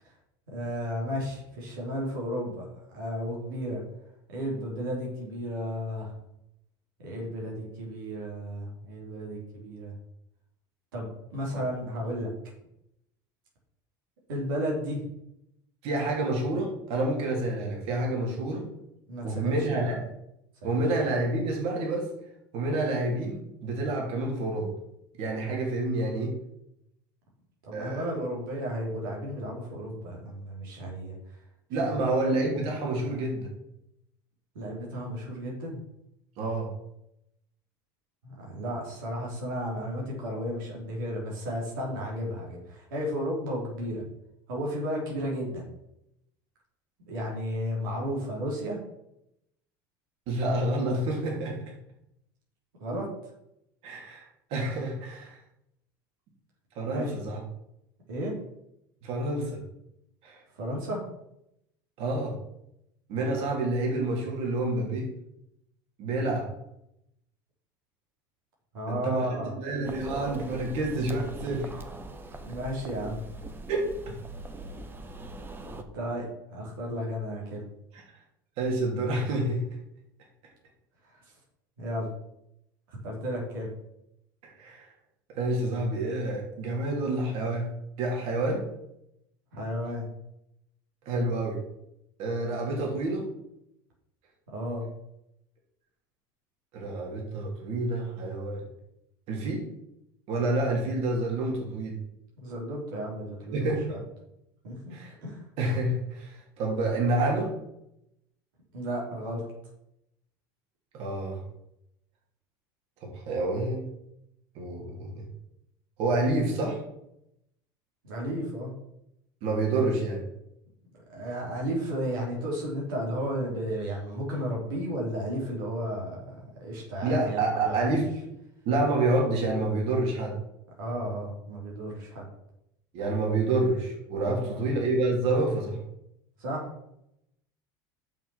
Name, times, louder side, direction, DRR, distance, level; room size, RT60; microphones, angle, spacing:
voice 1, 0.5-2.6 2.9-3.8 4.3-6.1 7.0-9.9 10.9-12.3 14.3-15.0 19.1-20.0 20.6-20.8 27.6-31.2 31.9-32.0 34.5-35.8 38.2-44.0 44.5-45.7 47.1-48.8 52.8-53.1 56.8-57.1 58.1-58.4 60.5-61.0 68.7-69.6 72.4-73.2 75.7-77.7 81.1-81.2 81.8-82.1 82.9-83.7 89.5-90.1 94.5-94.8 102.4-104.0 104.6-105.0 105.2-105.4 108.7-109.4 118.0-118.7 121.1-128.0 130.8-132.2 134.3-134.7 136.4-136.6, equal, 90° right, -3 dB, 3.1 m, -33 dB
voice 2, 15.8-18.6 19.2-19.9 20.6-22.1 22.5-24.7 25.2-26.3 27.7-28.1 31.7-33.5 36.4-36.7 50.3-51.6 53.8-55.4 56.7-57.4 59.0-59.6 60.2-60.4 62.0-62.3 63.1-65.1 66.0-66.5 68.9-69.3 69.6-71.7 73.7-74.1 78.6-79.6 84.6-84.9 85.3-87.7 88.0-88.6 91.0-91.6 92.2-93.3 96.7-98.6 99.3-99.6 100.3-102.0 103.5-103.8 104.9-105.1 105.6-107.5 110.9-111.4 113.0-113.9 114.5-115.2 116.0-116.8 119.4-120.2 127.0-128.1 128.6-130.4 132.9-135.8, right 2 dB, 60° right, -1 dB, 3.1 m, -28 dB
sound 1, 69.8-75.8, right 2 dB, 20° right, 1.1 m, -41 dB
6.9 x 6.1 x 6.0 m, 0.81 s
supercardioid pair, 95°, 11 cm